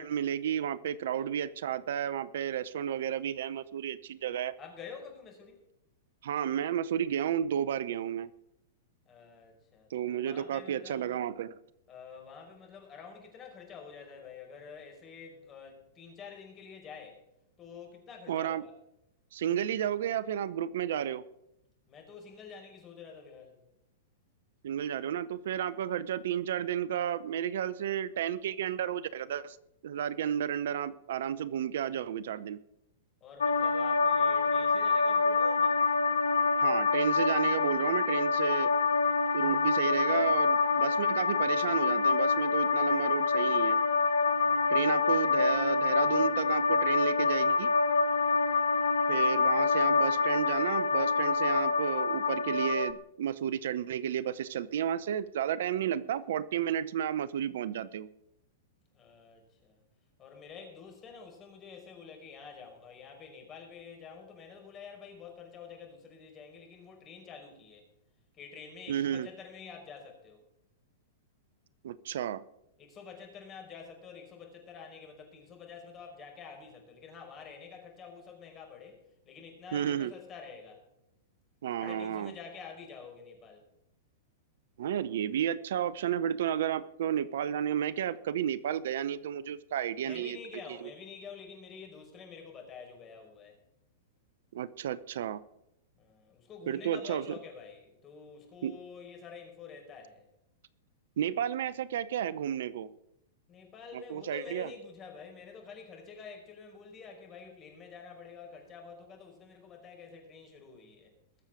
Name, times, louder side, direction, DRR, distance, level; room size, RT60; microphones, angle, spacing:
voice 1, 0.0-4.5 6.2-8.3 9.9-11.5 18.3-18.6 19.3-21.2 24.6-29.6 29.8-32.6 36.6-38.7 39.3-43.8 44.7-47.7 49.1-58.1 68.9-69.3 71.8-72.4 79.7-80.1 81.6-82.3 84.8-90.4 90.8-90.9 94.5-95.4 96.7-97.2 98.6-98.7 101.2-102.9 104.1-104.7, right 9 dB, 65° right, 18 dB, 0.7 m, -32 dB
voice 2, 4.6-5.6 9.1-11.2 11.9-17.2 17.6-18.7 21.9-23.6 33.2-35.8 42.6-43.2 44.3-44.9 48.3-48.7 58.9-59.8 60.2-67.8 68.3-70.4 72.8-80.8 81.8-83.7 90.0-93.6 96.0-100.3 103.5-111.2, left 6 dB, 30° left, 3 dB, 5.4 m, -48 dB
sound 1, 33.4-52.9, left 4 dB, 85° left, 0.8 m, -26 dB
21.5 x 7.3 x 5.1 m, 0.84 s
hypercardioid pair, 115°, 0 cm